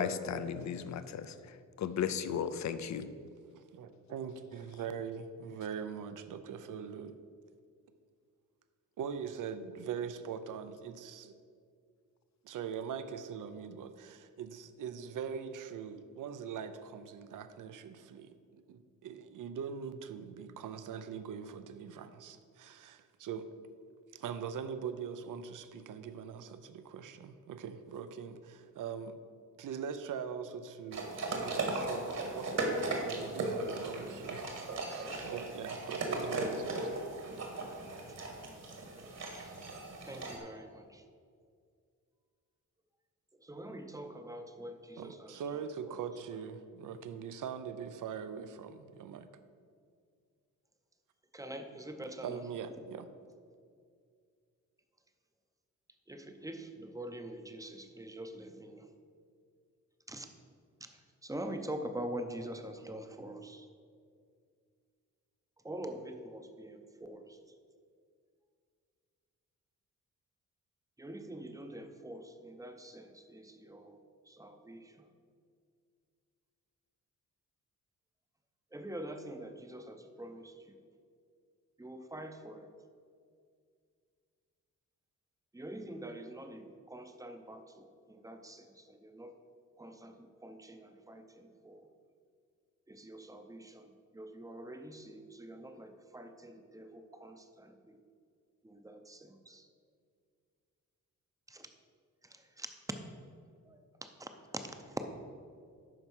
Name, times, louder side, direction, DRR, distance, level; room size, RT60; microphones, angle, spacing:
voice 1, 0.0-3.1, left 7 dB, 60° left, 12 dB, 0.6 m, -35 dB
voice 2, 3.5-7.2 9.0-11.3 12.4-23.5 24.1-29.2 29.6-34.5 34.8-36.9 45.0-49.3 52.2-53.1, right 7 dB, 75° right, 11 dB, 0.7 m, -42 dB
dog eating, 30.9-40.4, right 2 dB, 55° right, 1.6 m, -37 dB
voice 3, 40.1-41.0 43.4-45.3 51.3-52.4 56.1-58.9 60.1-60.3 61.2-63.7 65.6-67.4 71.0-74.0 74.3-75.1 78.7-80.8 81.8-82.7 85.5-89.3 89.8-91.9 92.9-93.9 94.1-98.0 98.6-99.7 101.5-101.7 102.3-102.7 103.7-103.8 104.2-104.3 104.8-105.0, right 1 dB, 10° right, 6 dB, 0.6 m, -45 dB
11.0 x 4.5 x 6.2 m, 2.2 s
wide cardioid pair, 140°, 32 cm